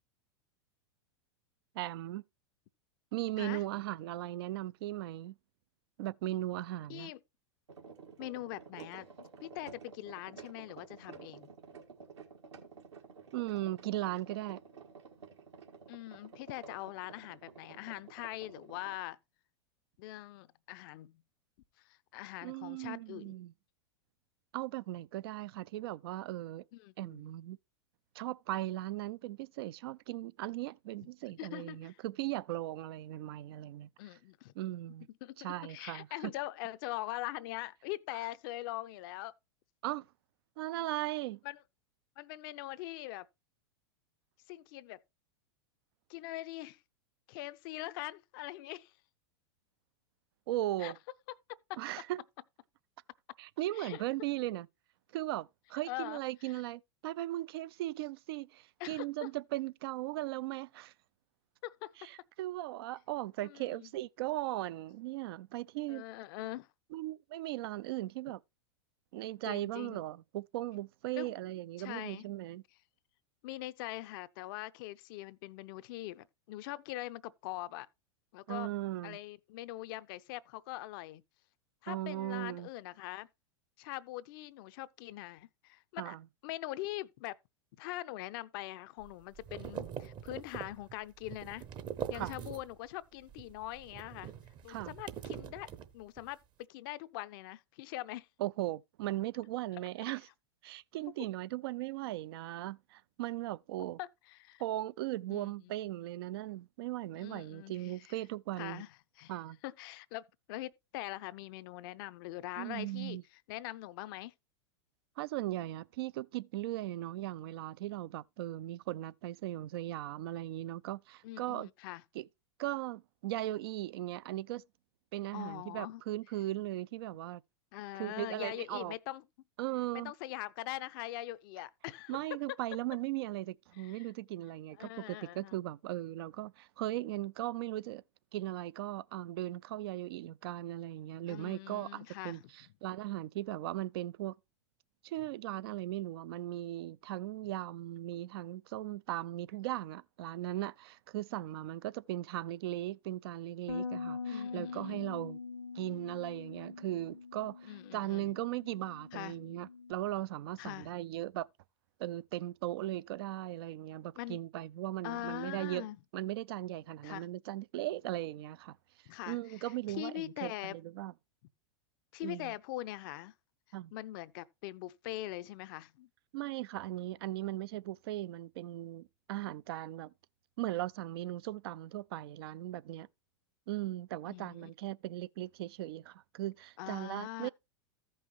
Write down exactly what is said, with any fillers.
แอมมีเมนูอาคะหารอะไรแนะนำพี่ไหมแบบเมนูอาหารพี่นะเมนูแบบไหนอะพี่แต่จะไปกินร้านใช่ไหมหรือว่าจะทำเองอืมกินร้านก็ได้อืมพี่แต่จะเอาร้านอาหารแบบไหนอะอาหารไทยหรือว่าเรื่องอาหารอาหารอืของชาติอื่นมเอาแบบไหนก็ได้ค่ะที่แบบว่าเอออืม แอมชอบไปร้านนั้นเป็นพิเศษชอบกินอันเนี้ยเป็นพิเศษอะไรอย่างเงี้ยคือพี่อยากลองอะไรใหม่ๆอะไรเงี้ยอืม อืมใช่ค่ะ แอมจะแอมจะบอกว่าร้านเนี้ยพี่แต่เคยลองอยู่แล้ว อ๋อร้านอะไรมันมันเป็นเมนูที่แบบสิ้นคิดแบบกินอะไรดี เค เอฟ ซี แล้วกันอะไรอย่างงี้ โอ้ นี่เหมือนเพื่อนพี่เลยนะคือแบบเฮ้ยเอกินอะไรอ กินอะไรไปไปมึงเคเอฟซีเคเอฟซีกินจนจะเป็นเกาต์กันแล้วไหมคือแบบว่าออกจาก อืม เค เอฟ ซี ก่อนเนี่ยไปที่เออเออไม่ไม่มีร้านอื่นที่แบบในใจจริงจริงบ้างเหรอบุฟฟงบุฟเฟ่ด้วยอะไรอย่างนี้ก็ใช่ไม่มีใช่ไหมมีในใจค่ะแต่ว่า เค เอฟ ซี มันเป็นเมนูที่แบบหนูชอบกินอะไรมันกรอบๆอ่ะแล้วอ่ก็อะไราเมนูยำไก่แซ่บเขาก็อร่อยอ๋อถ้าเป็นร้านอื่นนะคะชาบูที่หนูชอบกินอ่ะมันค่ะเมนูที่แบบถ้าหนูแนะนำไปอ่ะของหนูมันจะเป็นพื้นฐานของการกินเลยนะอย่างชาบูค่ะหนูก็ชอบกินตีน้อยอย่างเงี้ยค่ะหนูสามารค่ะถกินได้หนูสามารถไปกินได้ทุกวันเลยนะพี่เชื่อไหม โอ้โหมันไม่ทุกวันแม่กินตีน้อยทุกวันไม่ไหวนะมันแบบโอ้ท้องอืดบอืวมเป่งมเลยนะนั่นไม่ไหวไม่ไหวจอืมอืมริงๆบุฟเฟ่ทุกวันค่ะ ค่ะ แล้วแล้วพี่แต่ละคะมีเมนูแนะนำหรือร้าอืนอะไรที่ม แนะนำหนูบ้างไหมเพราะส่วนใหญ่อะพี่ก็คิดไปเรื่อยเนาะอย่างเวลาที่เราแบบเออมีคนนัดไปสยองสยามอะไรอย่างงี้เนาะก็ก็อืมอืมค่ะก็ก็ยาโยอีอย่างเงี้ยอันนี้ก็เป็นอาอ๋หารที่แบบอพื้นพื้นเลยที่แบบว่าเออคือนึกอะไรยาโยไม่ออกอิไม่ต้องเออไม่ต้องสยามก็ได้นะคะยาโยอิอ่ะ ไม่คือไปแล้วมันไม่มีอะไรจะกินไม่รู้จะกินอะไรไง เออก็ปกติก็เออเออคือแบบเออเราก็เฮ้ยงั้นก็ไม่รู้จะกินอะไรก็อ่าเดินเข้ายาโยอิแล้วกันอะไรอย่างเงี้ยหรือือไม่ก็มค่ะอาจจะเป็นร้านอาหารที่แบบว่ามันเป็นพวก ชื่อร้านอะไรไม่รู้อ่ะมันมีทั้งยำมีทั้งส้มตำมีทุกอย่างอ่ะร้านนั้นอ่ะคือสั่งมามันก็จะเป็นชามเล็กๆเป็นจานเล็กๆอะค่ะอืมแล้วก็ให้เรากินอะไรอย่างเงี้ยคือก็อืมอืมอืมจานหนึ่งก็ไม่กี่บาทอะไรค่ะอย่างเงี้ยแล้วเราสามารถสั่งได้ค่ะเยอะแบบเออเต็มโต๊ะเลยก็ได้อะไรอย่างเงี้ยแบบมันกินไปเพราะว่ามันอ่มันไม่ได้เยอะามันไม่ได้จานใหญ่ขนาดนั้นมันเป็นค่ะจานเล็กๆอะไรอย่างเงี้ยค่ะอืค่ะมก็ไม่รู้ที่ว่าแอพี่แต่ มเคยไปหรือเปล่าที่พี่แต่อืมพูดเนี่ยค่ะมันค่ะ เหมือนกับเป็นบุฟเฟ่ต์เลยใช่ไหมคะไม่ค่ะอันนี้อันนี้มันไม่ใช่บุฟเฟ่ต์มันเป็นอาหารจานแบบเหมือนเราสั่งเมนูส้มตำทั่วไปร้านแบบเนี้ยอืมแต่ว่าอืจานมันแค่มเป็นเล็กๆเฉยๆค่ะคืออ่จานละไม่า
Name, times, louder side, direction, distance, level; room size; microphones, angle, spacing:
voice 1, 1.7-2.2 3.1-5.4 6.0-7.1 13.3-14.6 22.4-23.5 24.5-26.6 27.0-27.6 28.1-33.9 34.6-35.1 35.4-36.3 39.8-40.1 40.6-41.4 50.5-51.0 51.8-52.2 53.4-54.7 55.1-60.9 62.0-66.0 66.9-68.4 69.1-72.6 78.5-79.2 81.9-82.7 86.0-86.3 92.1-92.4 94.7-95.0 98.4-100.3 100.6-104.0 104.6-108.8 109.3-109.6 112.6-113.2 115.2-121.7 122.1-122.3 122.6-124.6 125.1-127.4 128.0-128.9 129.6-130.1 132.1-138.0 138.3-144.3 145.0-155.4 155.7-161.5 162.0-165.9 166.1-168.8 169.3-171.1 172.2-172.5 173.7-173.9 176.3-180.1 180.6-183.1 183.7-187.5, right 15 dB, 55° right, 0.4 m, -38 dB
sound 1, 7.7-19.0, right 5 dB, 75° right, 1.7 m, -52 dB
voice 2, 8.2-9.1 9.4-11.5 15.9-19.2 20.0-21.2 21.8-23.4 26.7-27.2 31.4-31.9 34.0-34.5 35.2-39.3 41.4-41.6 42.2-43.3 44.5-45.0 46.1-46.8 47.3-48.9 50.8-50.9 51.7-51.8 53.8-54.0 55.8-56.2 58.8-59.3 61.6-61.9 63.4-63.9 65.9-66.7 69.5-70.0 71.2-71.3 71.8-72.2 73.4-77.9 78.3-78.7 79.0-81.2 81.8-83.3 83.8-86.1 86.4-87.4 87.8-91.6 92.1-94.3 94.6-95.7 95.9-96.4 96.7-98.3 104.0-104.6 105.3-105.7 107.1-107.7 108.0-108.2 108.6-108.9 109.2-109.3 109.6-113.2 113.5-114.3 121.2-122.0 125.3-126.0 127.7-129.2 129.9-132.2 133.8-134.1 134.8-135.6 141.3-142.4 154.3-155.0 157.7-158.3 159.1-159.3 160.6-160.9 164.2-164.4 165.0-166.0 167.0-167.2 169.1-170.8 172.1-173.3 173.9-176.1 184.2-184.7 186.8-187.5, left 16 dB, 50° left, 0.5 m, -42 dB
sound 2, 89.0-92.9 93.2-96.3, right 9 dB, 30° right, 0.8 m, -43 dB
Bass guitar, 153.7-159.9, left 4 dB, 85° left, 1.3 m, -43 dB
14.5 x 5.5 x 3.0 m
hypercardioid pair, 100°, 15 cm